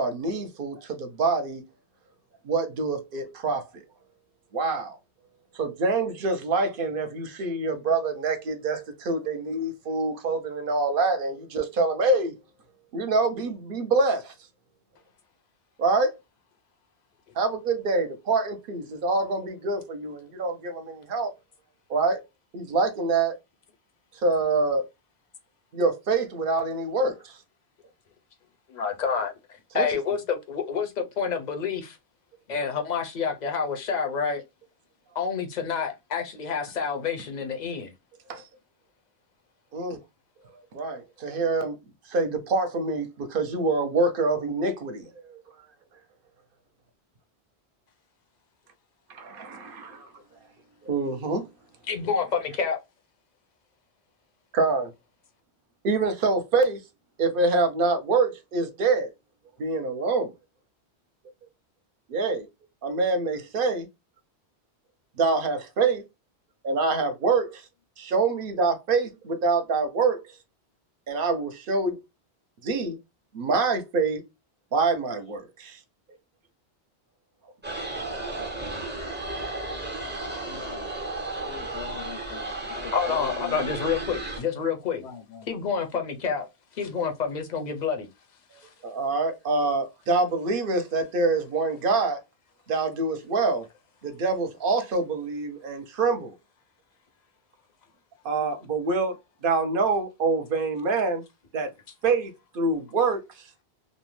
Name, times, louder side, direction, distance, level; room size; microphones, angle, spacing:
voice 1, 0.0-1.7 2.4-3.8 4.5-5.0 5.5-12.4 12.9-14.3 15.8-16.2 17.4-21.3 21.9-22.2 22.5-23.4 24.2-24.9 25.7-27.4 29.7-29.9 38.3-38.5 39.7-40.0 40.7-41.8 42.1-45.4 49.1-50.1 50.8-51.5 54.5-54.9 55.8-56.8 57.2-59.1 59.6-60.3 62.1-62.5 62.8-63.9 65.2-66.1 66.6-67.7 68.0-70.4 71.1-72.0 72.6-73.0 73.3-74.2 74.7-75.8 78.4-78.6 81.2-81.3 88.5-92.2 92.7-93.7 94.0-96.3 98.2-101.2 101.5-101.7 102.0-103.5, right 3 dB, 60° right, 0.8 m, -26 dB
voice 2, 28.7-29.3 29.7-32.0 32.5-34.4 35.1-37.9 51.9-52.8 82.9-85.0 85.5-86.5 86.7-88.1 88.6-88.7, left 6 dB, 50° left, 0.6 m, -28 dB
sound 1, 77.6-84.4, right 2 dB, 15° right, 0.5 m, -34 dB
voice 3, 80.4-81.0 81.4-84.3 85.0-85.5, left 7 dB, 85° left, 0.9 m, -42 dB
2.5 x 2.1 x 3.1 m
omnidirectional pair, 1.1 m